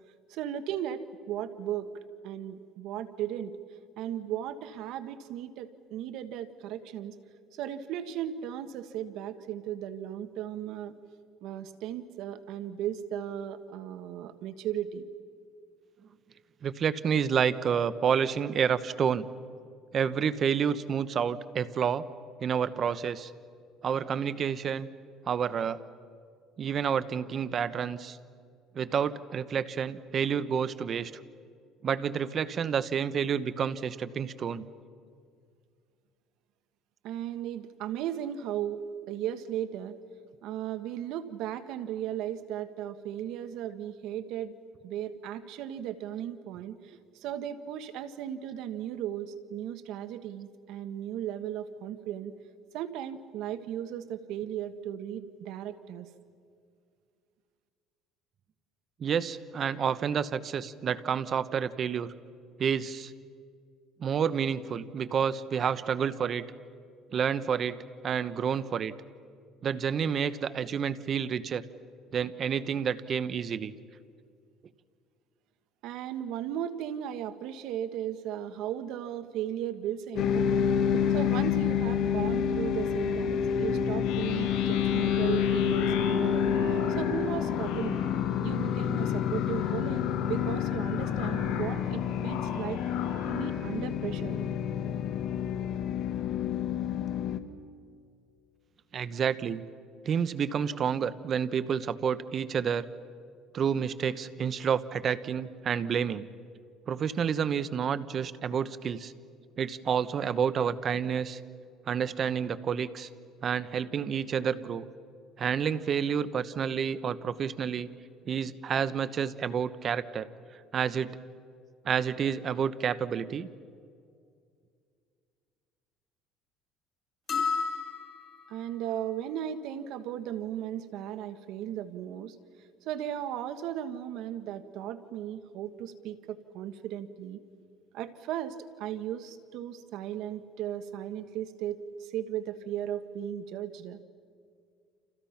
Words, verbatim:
So, looking at what worked and what didn't, and what habits need needed the corrections, so reflection turns the setbacks into the long term uh, uh, strengths uh, and builds the uh, maturity. Reflection is like uh, polishing a rough stone. Every failure smooths out a flaw in our process, our communication, our uh, even our thinking patterns. Without reflection, failure goes to waste. But with reflection, the same failure becomes a stepping stone. And it's amazing how years later uh, we look back and realize that uh, failures uh, we hated were actually the turning point. So they push us into the new roles, new strategies, and new level of confidence. Sometimes life uses the failure to redirect us. Yes, and often the success that comes after a failure is more meaningful because we have struggled for it, learned for it, and grown for it. That journey makes the achievement feel richer than anything that came easily. And one more thing I appreciate is uh, how the failure builds empathy. So once you have gone through the setbacks, you stop being judgmental towards another. So who was struggling? You became a supportive colleague because you understand what it feels like to be under pressure. Exactly. Teams become stronger when people support each other through mistakes instead of attacking and blaming. Professionalism is not just about skills, it's also about our kindness, understanding the colleagues, and helping each other grow. Handling failure personally or professionally is as much as about character as it as it is about capability. And uh, when I think about the moments where I failed the most, so they are also the moments that taught me how to speak up confidently. At first, I used to silent, uh, silently sit, sit with the fear of being judged.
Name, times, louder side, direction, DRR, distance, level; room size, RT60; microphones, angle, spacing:
voice 1, 0.3-1.9 2.2-3.6 4.0-7.2 7.5-10.9 11.4-15.0 37.0-40.0 40.4-44.5 44.8-52.3 52.7-56.1 75.8-80.6 80.9-88.0 88.4-92.8 93.3-94.4 128.5-132.4 132.8-137.4 137.9-144.0, right 10 dB, 70° right, 11 dB, 1.4 m, -36 dB
voice 2, 16.6-19.3 19.9-22.0 22.4-23.3 23.8-24.9 25.3-25.8 26.6-28.2 28.7-31.2 31.8-34.6 59.0-62.1 62.6-63.1 64.0-66.4 67.1-67.8 68.0-68.9 69.6-71.6 72.1-73.7 98.9-99.6 100.0-102.9 103.5-106.3 106.9-109.1 109.6-111.4 111.9-113.1 113.4-114.8 115.4-117.9 118.3-120.3 120.7-121.1 121.8-123.5, right 7 dB, 40° right, 14 dB, 1.0 m, -29 dB
sound 1, 80.2-97.4, left 8 dB, 55° left, 1.4 m, -28 dB
sound 2, 84.0-93.5, left 5 dB, 75° left, 7.9 m, -39 dB
sound 3, 127.3-128.6, left 5 dB, 35° left, 3.1 m, -32 dB
30.0 x 28.0 x 5.9 m, 2.3 s
cardioid pair, 120°, 0 cm